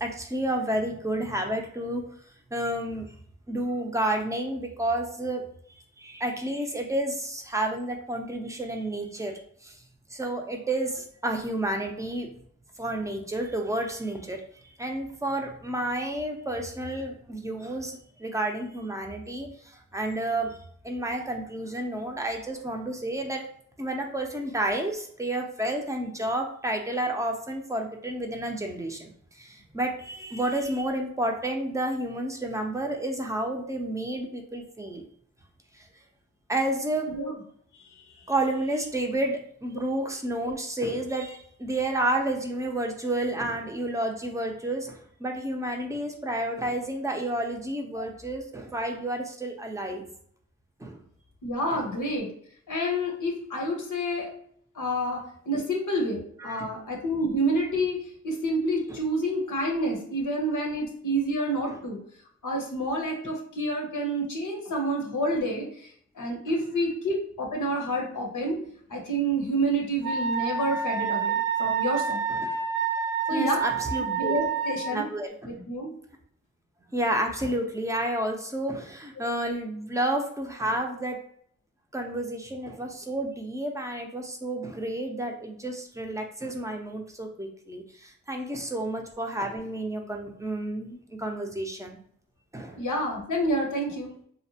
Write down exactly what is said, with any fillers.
actually a very good habit to um, do gardening, because uh, at least it is having that contribution in nature. So it is a humanity for nature, towards nature. And for my personal views regarding humanity, and uh, in my conclusion note, I just want to say that when a person dies, their wealth and job title are often forgotten within a generation. But what is more important, the humans remember, is how they made people feel. As uh, columnist David Brooks notes says that there are resume virtual and eulogy virtues, but humanity is prioritizing the eulogy virtues while you are still alive. Yeah, great. And if I would say, uh, in a simple way, uh, I think humanity is simply choosing kindness even when it's easier not to. A small act of care can change someone's whole day. And if we keep open our heart open, I think humanity will never fade it away from your side. So Yes, yeah, absolutely. great session Lovely. with you. Yeah, absolutely. I also uh, love to have that conversation. It was so deep and it was so great that it just relaxes my mood so quickly. Thank you so much for having me in your con- um, conversation. Yeah, same here. Thank you.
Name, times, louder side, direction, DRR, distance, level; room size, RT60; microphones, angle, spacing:
voice 1, 0.0-2.0 2.5-3.1 3.5-5.5 6.0-9.8 10.1-12.3 12.8-14.4 14.8-20.6 20.8-23.4 23.8-35.0 35.7-35.9 36.5-37.1 38.3-50.1 50.8-51.0 51.7-51.8 55.5-55.6 56.4-56.7 58.9-59.0 61.7-61.8 72.3-72.6 73.3-74.3 74.9-75.3 76.9-81.2 81.9-92.0 92.5-92.8, right 1 dB, 10° right, 3 dB, 0.5 m, -30 dB
voice 2, 51.4-52.3 52.7-54.3 54.7-58.0 58.2-62.0 62.4-68.6 68.9-72.2 73.3-73.6 74.0-75.1 75.5-75.9 92.8-94.1, right 1 dB, 80° left, 1 dB, 0.7 m, -28 dB
Wind instrument woodwind instrument, 70.0-74.9, right 6 dB, 75° right, 0.6 m, -28 dB
2.8 x 2.1 x 2.7 m, 0.63 s
cardioid pair, 50°, 31 cm